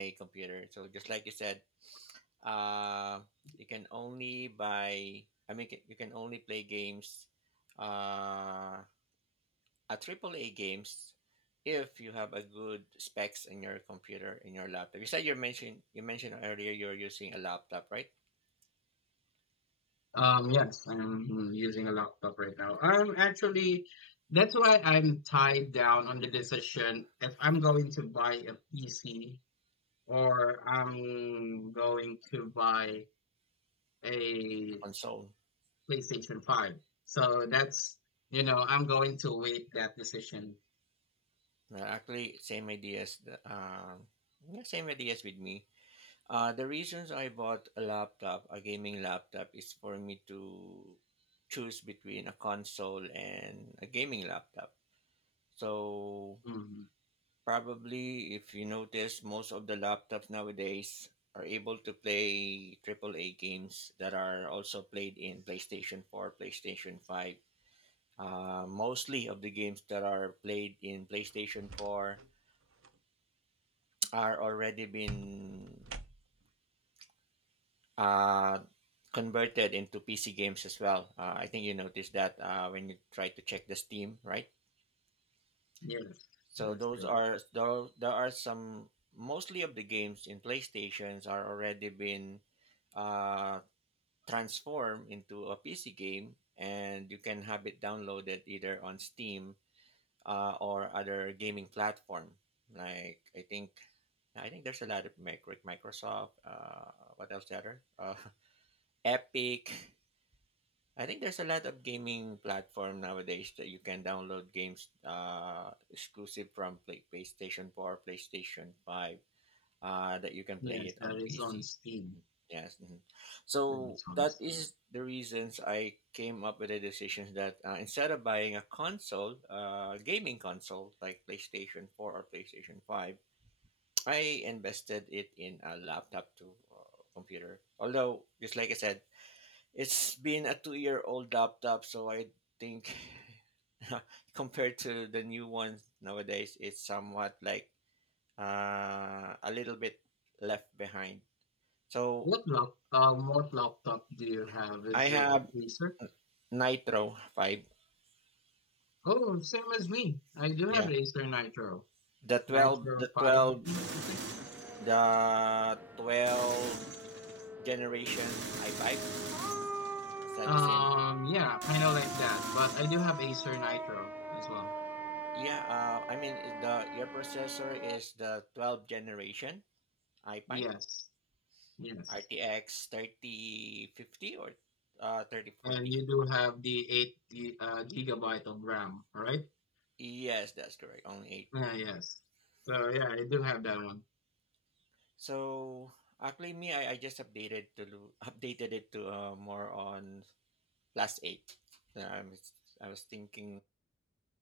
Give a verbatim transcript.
a computer. So just like you said, uh, you can only buy. I mean, you can only play games, uh, a triple A games, if you have a good specs in your computer in your laptop. You said you mentioned you mentioned earlier you're using a laptop, right? Um, yes, I'm using a laptop right now. I'm actually, that's why I'm tied down on the decision if I'm going to buy a P C or I'm going to buy a Console. PlayStation five. So that's, you know, I'm going to wait that decision. Uh, actually, same ideas. the- Um, yeah, same ideas with me. Uh, the reasons I bought a laptop, a gaming laptop, is for me to choose between a console and a gaming laptop. So Mhm. probably, if you notice, most of the laptops nowadays are able to play triple A games that are also played in PlayStation four, PlayStation five. Uh, mostly of the games that are played in PlayStation four are already been uh, converted into P C games as well. Uh, I think you noticed that uh, when you try to check the Steam, right? Yes, So that's those correct. are there. There are some mostly of the games in PlayStations are already been uh, transformed into a P C game, and you can have it downloaded either on Steam uh, or other gaming platform. Like I think I think there's a lot of mic- like Microsoft. Uh, what else there? Uh, Epic. I think there's a lot of gaming platform nowadays that you can download games uh, exclusive from play, PlayStation four, PlayStation five, uh, that you can play Yes, it that on is on P C. Steam. Yes. Mhm. That So is on that Steam. is the reasons I came up with the decision that uh, instead of buying a console, uh, gaming console like PlayStation four or PlayStation five, I invested it in a laptop to uh, computer. Although, just like I said, it's been a two-year-old laptop, so I think compared to the new ones nowadays, it's somewhat like uh, a little bit left behind. So What lap, um, what laptop do you have? I Is it have Acer? Nitro five. Oh, same as me. I do have Yeah, Acer Nitro. the twelve, Nitro the five twelve, something. the twelve generation i five. Is that the same? Um, yeah, kind of like that. But I do have Acer Nitro as well. Yeah, uh, I mean the your processor is the twelve generation i five. Yes, yes. R T X thirty fifty or uh, And thirty forty? you do have the eight gi- uh, gigabyte of RAM, right? Yes, that's correct. Only eight. Uh, yes. So yeah, I do have that one. So actually, me, I, I just updated to lo- updated it to uh, more on plus eight. Yeah, I was I was thinking.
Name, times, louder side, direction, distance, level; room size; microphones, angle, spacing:
voice 1, 0.0-3.2 3.7-5.2 5.5-7.2 7.8-8.9 9.9-11.1 11.6-18.0 34.8-35.3 41.7-44.0 44.4-50.9 51.5-54.7 55.6-56.4 57.5-61.1 61.3-67.4 68.2-72.2 74.0-75.8 78.0-78.7 79.1-84.4 86.5-88.9 89.1-92.4 92.9-93.6 94.3-99.5 100.2-102.3 102.7-103.9 104.3-106.9 107.2-108.3 109.0-109.9 111.0-119.2 119.8-121.6 122.1-122.2 122.5-133.2 134.0-136.8 137.2-142.3 142.6-143.4 143.8-147.6 148.4-149.9 150.4-151.2 151.9-152.3 154.5-154.6 154.9-155.5 156.0-156.1 156.5-157.7 160.7-160.9 162.2-163.7 164.8-166.9 167.6-169.0 170.3-170.9 175.3-179.6 180.2-180.6 181.6-181.7 182.1-184.5 185.0-185.7 190.0-191.4 195.2-200.2 201.0-201.4 201.9-202.4 202.8-203.6, right 3 dB, 30° right, 1.1 m, -38 dB
voice 2, 20.1-29.4 30.1-33.0 34.0-34.8 35.9-36.8 37.1-37.9 38.3-40.5 56.4-56.9 85.8-86.1 86.6-87.1 120.6-122.2 123.7-124.2 152.2-155.3 155.5-155.9 159.0-161.8 162.5-163.8 164.1-164.2 170.4-174.7 180.5-181.0 181.8-182.1 185.6-189.4 191.5-192.1 192.7-194.0, left 5 dB, 80° left, 1.0 m, -32 dB
sound 1, 71.3-72.3 72.6-73.0 75.1-76.5, right 3 dB, 80° right, 1.1 m, -47 dB
sound 2, 163.7-178.0, right 2 dB, 10° right, 0.8 m, -42 dB
sound 3, 163.7-165.2 166.3-167.5 168.1-170.6 171.6-173.6, right 3 dB, 55° right, 2.4 m, -42 dB
12.5 x 5.1 x 5.9 m
head